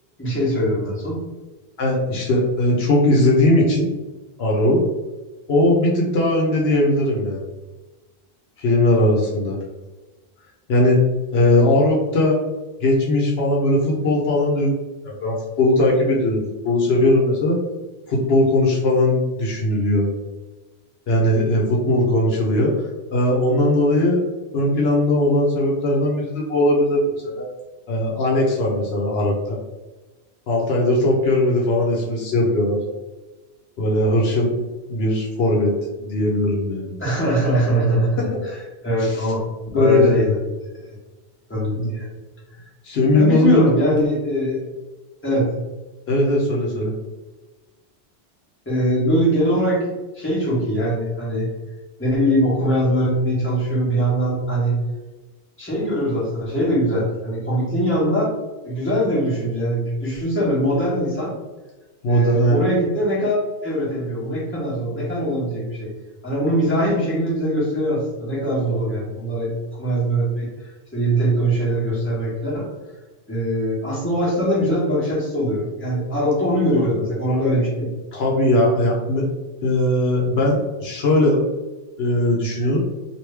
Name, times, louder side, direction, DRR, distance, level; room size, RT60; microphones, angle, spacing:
voice 1, 0.2-1.2 37.0-39.4 39.7-40.4 41.5-42.2 43.1-44.6 45.2-45.5 48.6-49.8 50.1-51.5 52.0-54.8 55.6-58.3 58.6-61.3 62.1-63.4 63.6-65.9 66.2-72.6 73.3-77.9, equal, 10° left, -8 dB, 1.2 m, -22 dB
voice 2, 1.8-3.9 4.4-4.8 5.5-7.4 8.6-9.6 10.7-11.0 11.3-12.4 12.8-14.8 15.0-17.6 18.1-20.1 21.1-22.7 23.1-24.3 24.5-27.5 27.9-29.6 30.5-32.8 33.8-34.6 34.9-35.7 36.0-36.9 38.2-38.3 39.0-39.3 39.7-40.2 41.8-41.9 42.8-43.7 46.1-46.9 62.0-62.6 76.8-76.9 77.4-77.5 78.1-79.3 79.6-81.4 82.0-82.8, left 1 dB, 75° left, -2 dB, 0.9 m, -19 dB
3.1 x 2.6 x 3.2 m, 1.2 s
omnidirectional pair, 1.1 m